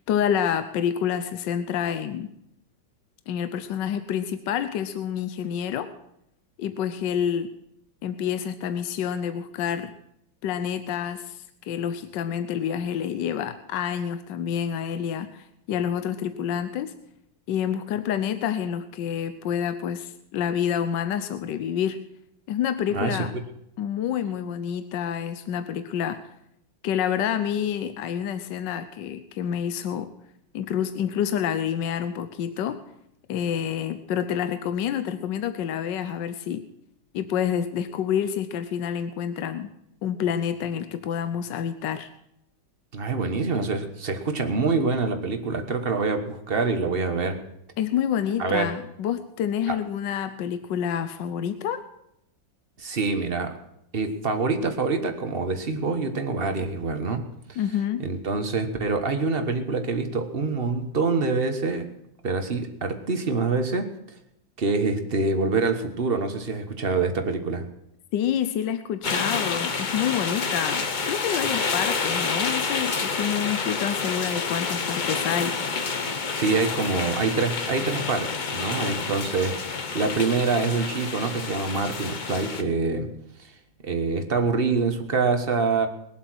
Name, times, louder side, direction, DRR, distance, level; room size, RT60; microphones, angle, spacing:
voice 1, 0.0-2.3 3.3-5.9 6.6-7.5 8.0-9.9 10.4-16.9 17.5-22.0 22.5-23.3 23.8-26.3 26.8-30.1 30.5-32.8 33.3-36.6 37.1-39.7 40.0-42.1 47.8-51.8 57.6-58.1 68.1-75.5, left 9 dB, 75° left, 10 dB, 1.4 m, -28 dB
voice 2, 22.9-23.2 42.9-47.4 48.4-48.7 49.7-49.8 52.8-53.5 53.9-57.2 57.5-57.6 58.0-61.9 62.2-63.9 64.6-67.7 76.3-83.1 83.4-83.5 83.8-85.9, right 4 dB, 35° right, 7 dB, 1.4 m, -25 dB
sound 1, 69.0-82.6, left 4 dB, 40° left, 0.7 m, -29 dB
21.0 x 8.0 x 6.3 m, 0.78 s
omnidirectional pair, 2.0 m